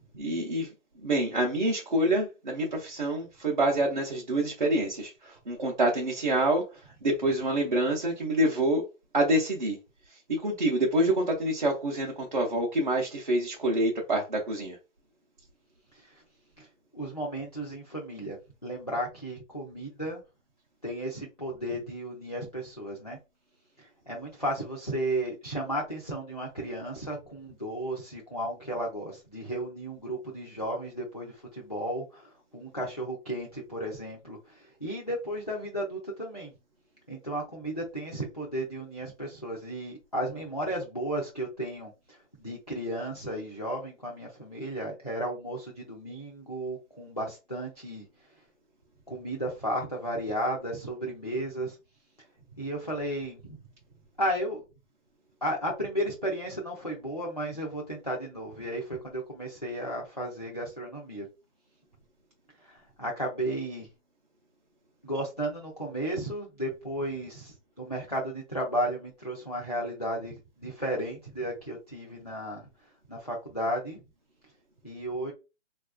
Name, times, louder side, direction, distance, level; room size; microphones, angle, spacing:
voice 1, 0.2-0.7 1.0-8.8 9.1-9.8 10.1-14.8, right 1 dB, 40° right, 0.5 m, -27 dB
voice 2, 16.9-18.4 18.6-20.2 20.8-23.2 23.8-36.5 37.1-48.0 49.1-51.8 52.6-53.4 54.2-54.6 55.4-61.3 62.7-63.9 65.0-72.7 73.1-74.0 74.8-75.3, right 1 dB, 35° left, 0.4 m, -34 dB
3.0 x 2.3 x 2.2 m
hypercardioid pair, 165°, 38 cm